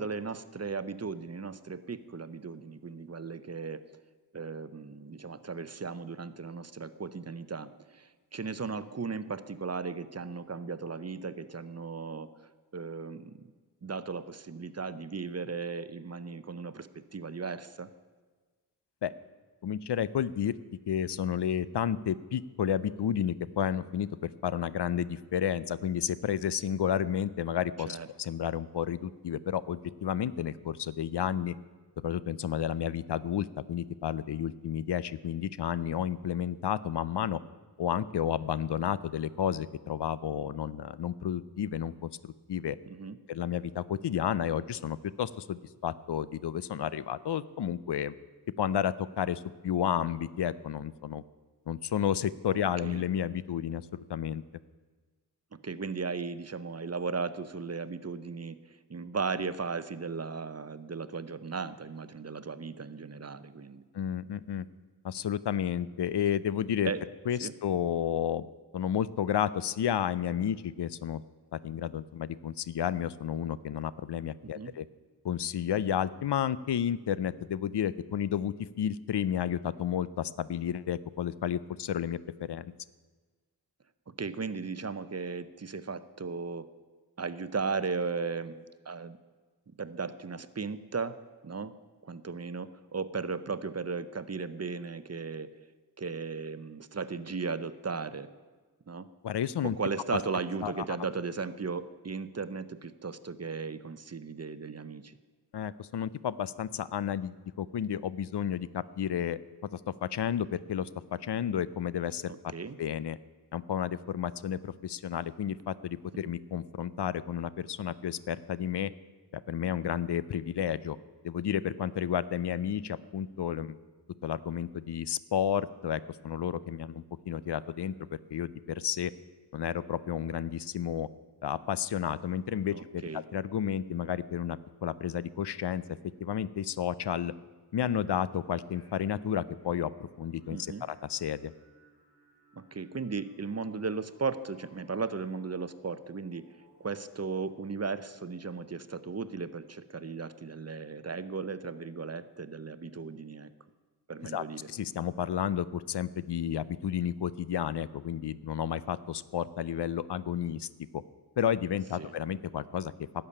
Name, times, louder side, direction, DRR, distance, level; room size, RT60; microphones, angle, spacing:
voice 1, 0.0-3.9 4.3-13.4 13.8-17.9 27.9-28.1 42.9-43.2 52.5-53.0 55.6-63.8 66.8-67.0 67.4-67.5 74.4-74.7 84.2-86.7 87.2-89.2 89.7-91.8 92.0-95.6 96.0-98.3 98.9-99.1 99.6-105.1 112.3-112.8 132.7-133.2 140.5-140.8 142.5-153.5 154.1-154.7 162.0-162.1, right 5 dB, 40° right, 14 dB, 0.7 m, -36 dB
voice 2, 19.6-20.5 20.9-31.5 32.0-37.4 37.8-42.8 43.3-48.2 48.6-51.2 51.7-54.4 63.9-64.7 65.0-66.9 67.3-68.5 68.7-71.2 71.5-74.8 75.2-82.7 99.2-99.8 100.6-100.8 105.5-109.4 109.7-110.9 111.2-112.3 112.8-113.2 113.5-118.9 119.3-121.0 121.2-123.8 124.2-129.1 129.5-131.1 131.4-135.8 136.2-137.3 137.7-140.6 140.9-141.5 154.3-160.7 160.9-161.0 161.4-162.9, left 9 dB, 80° left, 18 dB, 0.5 m, -31 dB
sound 1, 138.7-147.5, right 1 dB, 35° left, 3.2 m, -63 dB
12.0 x 6.8 x 9.9 m, 1.4 s
wide cardioid pair, 50°, 40 cm